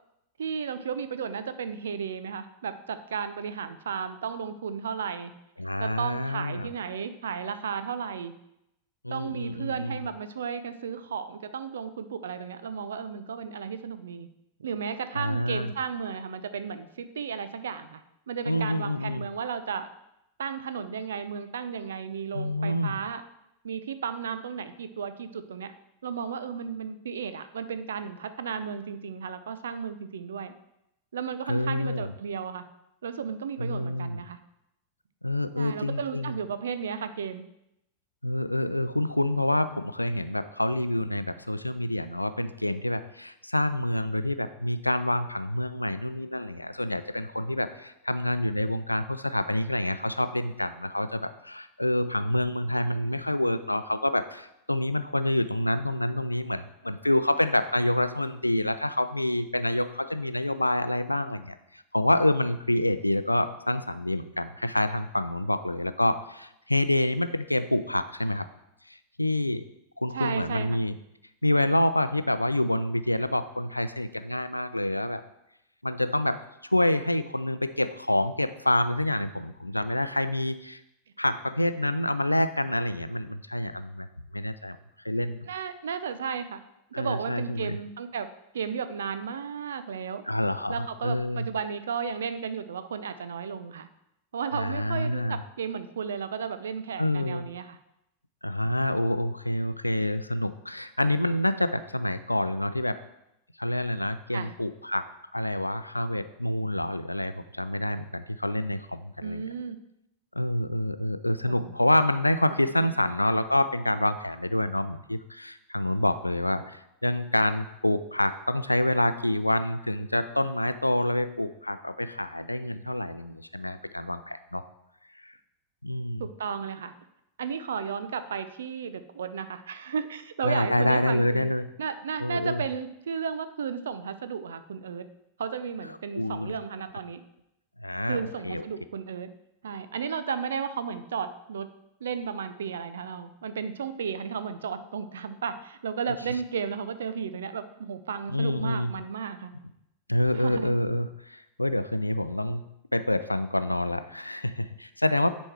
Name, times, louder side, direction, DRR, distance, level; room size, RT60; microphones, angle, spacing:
voice 1, 0.4-5.3 5.8-8.3 9.1-14.3 14.6-18.0 18.3-19.9 20.4-23.2 23.6-25.7 26.0-30.5 31.1-32.7 33.0-34.4 35.5-37.4 70.1-70.8 85.5-86.6 86.9-88.3 88.5-90.2 90.7-93.9 94.3-97.8 104.3-104.5 109.2-109.8 111.5-111.7 112.8-113.0 126.2-126.9 127.4-131.4 131.8-135.1 135.4-137.2 138.1-139.3 139.6-141.7 142.0-149.5 150.3-150.7, right 6 dB, 65° right, 11 dB, 0.5 m, -34 dB
voice 2, 5.6-6.7 9.0-10.0 15.1-15.7 18.5-19.3 22.3-23.0 31.5-32.1 33.6-34.2 35.2-36.4 38.2-68.5 68.9-69.6 70.0-71.0 71.4-75.2 75.8-80.8 81.2-84.1 84.3-84.8 85.0-85.5 86.9-87.8 90.3-91.5 94.5-95.4 97.0-97.5 98.4-103.0 103.6-109.4 110.3-124.6 125.2-125.3 125.8-126.3 130.4-131.7 132.2-132.6 136.1-136.5 137.8-138.6 148.3-148.9 150.1-155.3, left 1 dB, 85° left, 12 dB, 0.4 m, -27 dB
9.8 x 4.5 x 4.5 m, 0.84 s
figure-of-eight pair, 90°, 0 cm